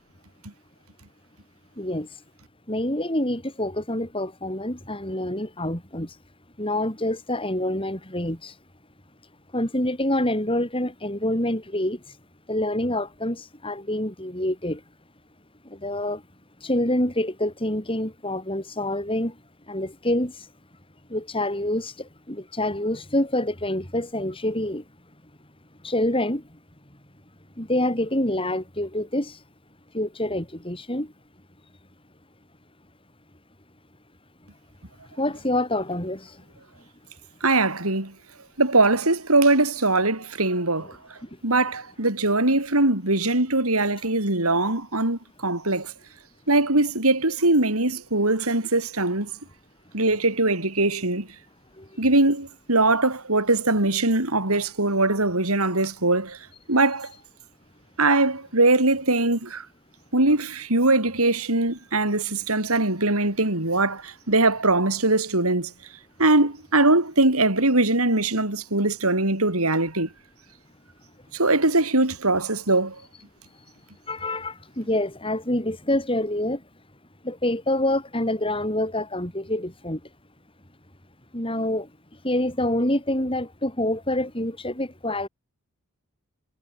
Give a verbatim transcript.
Yes. Mainly, we need to focus on the performance and learning outcomes, not just the enrollment rates. Concentrating on enrollment enrollment rates, the learning outcomes are being deviated. The children critical thinking, problem solving, and the skills which are used which are useful for the twenty-first century children, they are getting lagged due to this future education. What's your thought on this? I agree. The policies provide a solid framework, but the journey from vision to reality is long and complex. Like we s- get to see many schools and systems related to education giving lot of what is the mission of their school, what is the vision of their school, but I rarely think only few education and the systems are implementing what they have promised to the students. And I don't think every vision and mission of the school is turning into reality. So it is a huge process though. Yes, as we discussed earlier, the paperwork and the groundwork are completely different. Now, here is the only thing that to hope for a future with quality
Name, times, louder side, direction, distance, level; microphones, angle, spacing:
voice 1, 1.8-2.1 2.7-6.1 6.6-8.5 9.5-12.0 12.5-14.8 15.7-16.2 16.6-19.3 19.7-20.3 21.1-24.8 25.8-26.4 27.6-29.3 29.9-31.1 35.2-36.3 51.8-51.9 74.1-76.6 77.2-80.0 81.3-81.9 82.2-85.3, left 1 dB, 25° left, 7.5 m, -26 dB
voice 2, 37.4-38.1 38.6-45.9 46.5-49.3 49.9-51.3 52.0-56.4 56.7-57.1 58.0-59.7 60.1-65.7 66.2-70.1 71.3-73.0, right 2 dB, 85° right, 6.0 m, -21 dB
head